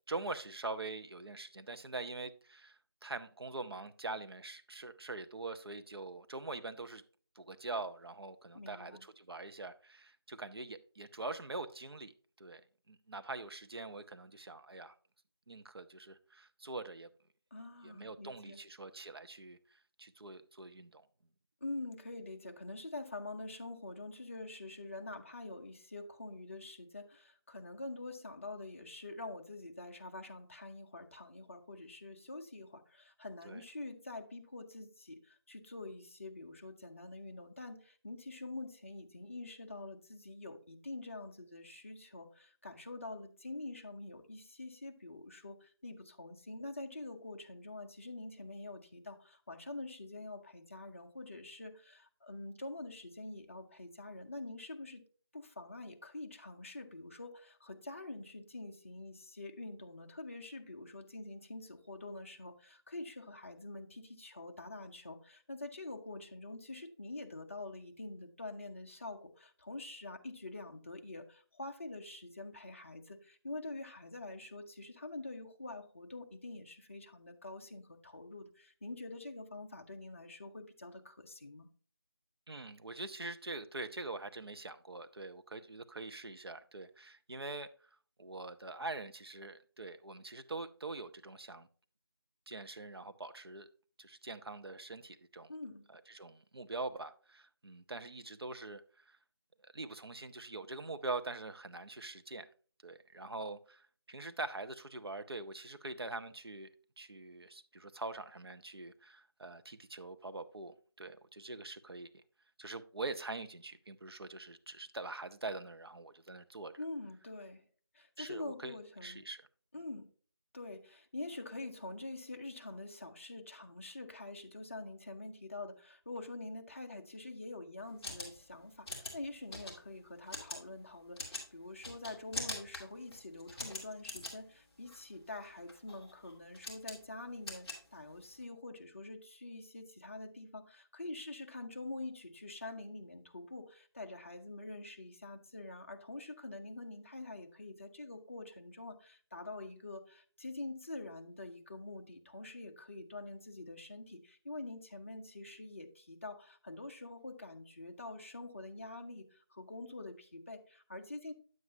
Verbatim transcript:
周末是稍微有一点时间，但现在因为太工作忙，家里面事事事儿也多，所以就周末一般都是补个觉，然后可能带明白。孩子出去玩儿一下儿就感觉也也主要是没有精力。对，嗯哪怕有时间，我也可能就想，哎呀，宁可就是坐着也也没啊，有动力理解。去说起来去去做做运动。嗯，可以理解，可能是在繁忙的生活中，确确实实人哪怕有一些空余的时间，可能更多想到的也是让我自己在沙发上瘫一会儿、躺一会儿，或者是休息一会儿，很难对，去再逼迫自己去做一些，比如说简单的运动。但您其实目前已经意识到了自己有一定这样子的需求，感受到了精力上面有一些些，比如说力不从心。那在这个过程中啊，其实您前面也有提到，晚上的时间要陪家人，或者是，嗯，周末的时间也要陪家人。那您是不是不妨啊，也可以尝试，比如说和家人去进行一些运动呢？特别是比如说进行亲子活动的时候，可以去和孩子们踢踢球、打打球。那在这个过程中，其实你也得到了一定的锻炼的效果，同时啊，一举两得，也花费了时间陪孩子。因为对于孩子来说，其实他们对于户外活动一定也是非常的高兴和投入的。您觉得这个方法对您来说会比较的可行吗？嗯，我觉得其实这个对，这个我还真没想过，对，我可以觉得可以试一下儿对。因为我的爱人其实对，我们其实都都有这种想健身，然后保持就是健康的身体的这种嗯，呃，这种目标吧。嗯，但是一直都是，呃，力不从心，就是有这个目标，但是很难去实践，对。然后平时带孩子出去玩儿，对，我其实可以带他们去去比如说操场上面去，呃，踢踢球、跑跑步，对，我觉得这个是可以就是我也参与进去，并不是说就是只是带把孩子带到那儿，然后我就在那儿坐着。嗯，对，在这是，个我可以可以试一过程试。嗯，对，你也许可以从这些日常的小事尝试开始，就像您前面提到的，如果说您的太太其实也有一样子的想法，那也许你也可以和她讨论讨论，比如说在周末的时候一起留出一段时间，比起带孩子们可能说在家里面打游戏，或者说是去一些其他的地方，可以试试看周末一起去山林里面徒步，带着孩子们认识一下自然，而同时可能您和您太太也可以在这个过程中啊，达到一个接近自然的一个目的，同时也可以锻炼自己的身体。因为您前面其实也提到，很多时候会感觉到生活的压力和工作的疲惫，而接近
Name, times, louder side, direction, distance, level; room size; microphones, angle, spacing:
voice 1, 0.1-7.0 7.4-12.1 12.4-12.6 12.9-15.0 15.5-17.1 17.8-21.0 33.4-33.6 82.5-87.9 88.2-91.7 92.5-93.7 94.0-95.5 95.9-99.2 99.6-102.5 102.8-106.7 107.0-112.1 112.6-116.8 118.2-119.4, right 3 dB, 75° right, 0.7 m, -44 dB
voice 2, 8.5-9.0 17.5-18.6 21.6-55.0 55.3-81.7 95.5-95.9 116.8-117.6 117.9-119.2 119.7-120.1 120.5-161.3, left 2 dB, 30° left, 0.7 m, -46 dB
sound 1, 127.8-138.4, left 1 dB, 5° left, 1.0 m, -45 dB
9.3 x 7.4 x 2.7 m
figure-of-eight pair, 170°, 13 cm